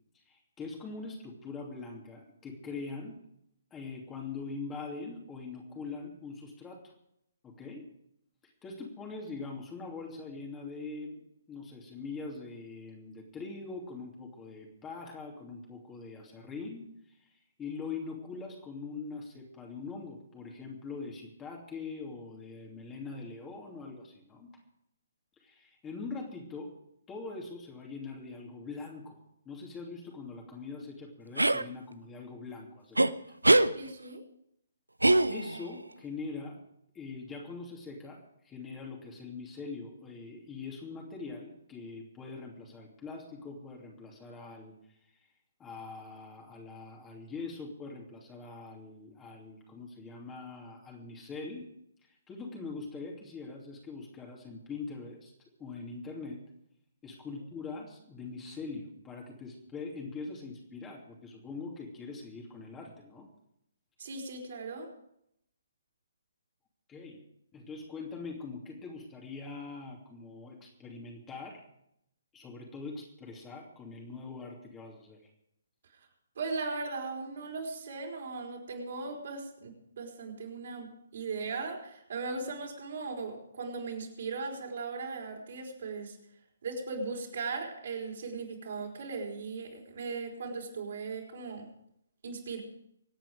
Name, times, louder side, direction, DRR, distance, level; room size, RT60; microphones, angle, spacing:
voice 1, 0.3-3.2 3.7-6.9 7.4-7.9 8.4-11.2 11.5-17.2 17.6-24.5 25.4-26.7 27.1-29.2 29.4-33.1 35.3-36.6 36.9-44.7 45.6-51.7 52.3-55.3 55.6-56.4 57.0-63.3 66.9-67.2 67.5-71.6 72.3-75.3, left 4 dB, 15° left, -1 dB, 2.8 m, -43 dB
sound 1, 31.4-31.6 33.0-33.1 33.4-33.7 35.0-35.7, right 2 dB, 80° right, 0.7 m, -22 dB
voice 2, 33.7-34.2 64.0-64.9 76.4-86.2 86.6-91.7 92.2-92.6, right 4 dB, 50° right, 0 dB, 4.7 m, -38 dB
25.0 x 9.1 x 5.0 m, 0.75 s
figure-of-eight pair, 135°, 0 cm